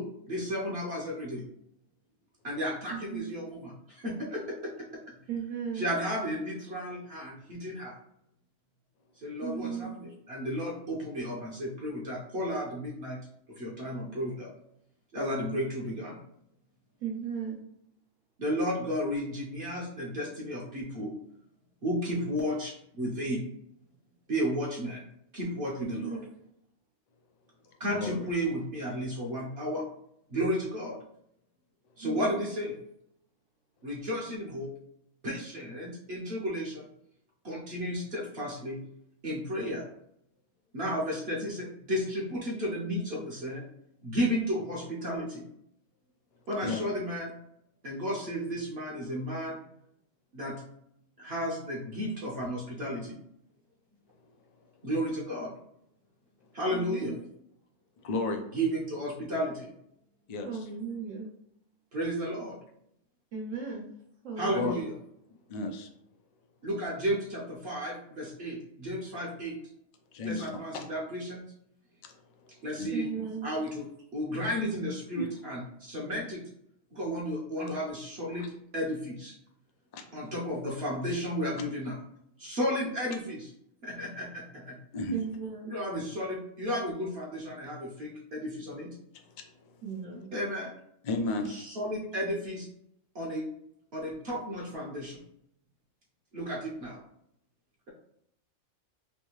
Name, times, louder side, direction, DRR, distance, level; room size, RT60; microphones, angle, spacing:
voice 1, 0.0-1.4 2.4-5.2 5.7-7.9 9.2-13.2 13.5-14.5 15.1-16.2 18.4-21.1 21.8-23.4 24.3-25.0 25.3-26.2 27.8-29.8 30.3-31.0 32.0-32.7 33.8-34.7 35.2-36.9 37.4-38.8 39.2-39.8 40.7-43.6 44.0-45.4 46.5-47.3 47.8-49.6 50.3-50.5 51.2-53.1 54.8-55.5 56.5-57.1 58.5-59.7 61.9-62.6 64.4-64.9 66.6-69.5 70.2-71.4 72.6-73.1 73.4-73.8 74.1-76.4 76.9-79.3 80.1-82.0 82.4-83.5 83.8-84.8 85.7-88.9 90.3-90.7 91.5-92.7 93.1-93.4 93.9-95.2 96.3-97.0, equal, 55° right, -3 dB, 1.0 m, -33 dB
voice 2, 2.9-3.3 5.3-5.9 9.4-10.0 17.0-17.7 25.8-26.4 32.0-32.5 56.7-57.2 60.4-61.3 63.3-63.9 64.2-64.8 72.9-73.6 85.1-85.7 89.8-90.3, right 6 dB, 80° right, -3 dB, 1.1 m, -36 dB
voice 3, 58.0-58.4 60.3-60.5 64.5-64.7 65.5-65.9 70.1-70.5 70.7-70.8 72.0-72.1 72.8-72.9 74.3-74.4 75.1-75.3 78.4-78.5 79.9-80.0 84.9-85.2 89.4-89.5 91.0-91.5, left 2 dB, 90° left, 4 dB, 0.3 m, -32 dB
3.4 x 2.7 x 3.0 m, 0.73 s
omnidirectional pair, 1.3 m